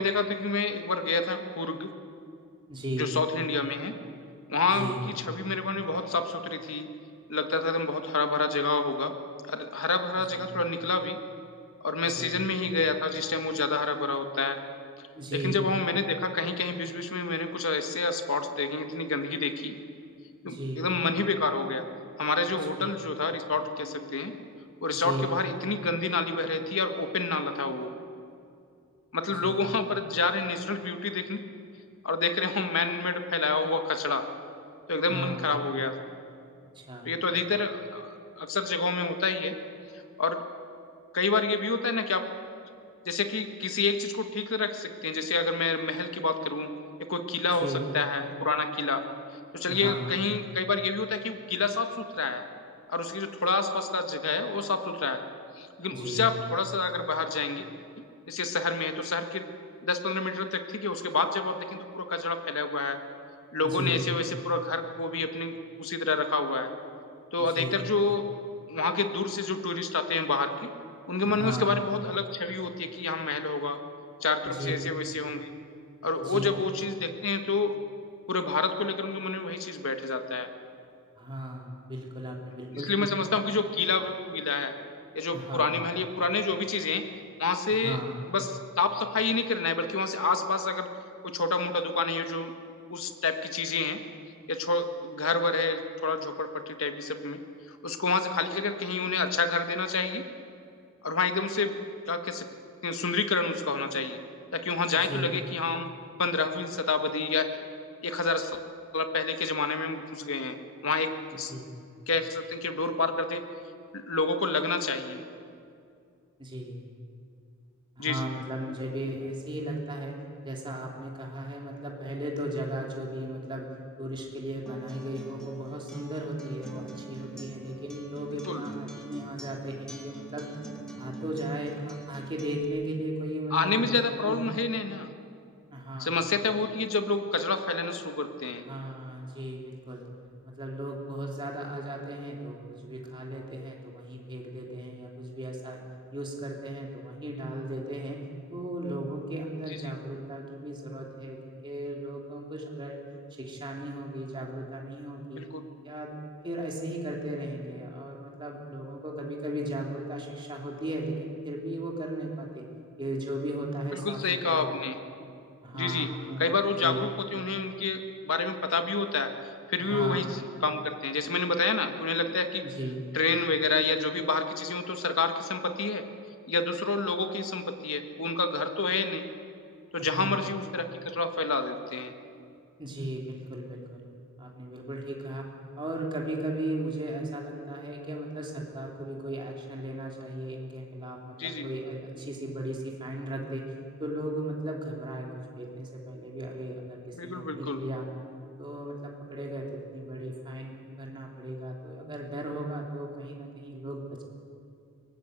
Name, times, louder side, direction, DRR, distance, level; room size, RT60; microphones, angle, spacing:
voice 1, 0.0-1.9 2.9-3.9 4.5-6.9 7.3-9.1 9.5-11.2 11.8-14.6 15.4-19.8 20.4-21.8 22.2-24.3 24.8-27.9 29.1-31.4 32.0-34.3 34.9-35.9 37.0-39.5 40.2-40.4 41.1-42.3 43.0-47.7 47.9-49.0 49.5-52.4 52.9-55.2 55.5-57.6 58.3-59.4 59.8-63.0 63.5-66.7 67.3-68.2 68.7-70.7 71.1-73.8 74.2-75.5 76.0-77.7 78.3-80.5 82.7-84.7 85.1-87.0 87.4-88.0 88.3-88.5 88.8-90.9 91.2-92.5 92.9-94.0 94.5-97.4 97.8-100.2 101.0-101.8 102.1-102.5 102.8-104.2 104.5-105.9 106.2-107.6 108.0-108.6 108.9-110.6 110.8-111.5 112.1-113.4 113.9-115.2 118.0-118.3 128.5-128.6 133.5-135.1 136.0-138.6 155.3-155.6 163.9-165.0 165.7-166.1 166.4-169.3 169.7-170.3 170.6-172.6 173.1-176.0 176.5-179.2 179.9-182.1 191.4-191.7 197.2-197.8, left 4 dB, 65° left, 8 dB, 1.6 m, -28 dB
voice 2, 2.7-3.1 4.7-5.0 10.2-10.6 12.0-12.4 15.1-15.6 20.4-20.8 22.8-22.9 24.9-25.3 29.3-29.6 35.1-35.4 36.7-37.1 47.6-47.8 49.7-50.1 55.9-56.3 63.6-64.0 67.4-67.8 71.2-71.7 74.4-74.7 76.2-76.4 81.2-83.1 85.3-85.7 87.7-88.1 104.9-105.3 111.5-111.7 116.4-116.8 118.0-120.2 120.4-123.7 124.0-130.5 131.0-134.6 135.7-136.1 138.7-140.0 140.4-145.8 146.1-148.2 148.5-153.0 153.3-155.5 155.8-156.1 156.4-162.6 163.0-165.0 165.6-166.5 166.8-167.0 169.8-170.3 172.6-173.0 180.0-180.4 182.8-184.0 184.4-185.5 185.8-193.7 194.0-195.3 195.6-198.1 198.6-204.2, right 1 dB, 20° right, 0 dB, 3.3 m, -36 dB
Acoustic guitar, 124.7-132.6, right 2 dB, 5° left, 1.9 m, -44 dB
22.5 x 19.0 x 8.1 m, 2.4 s
head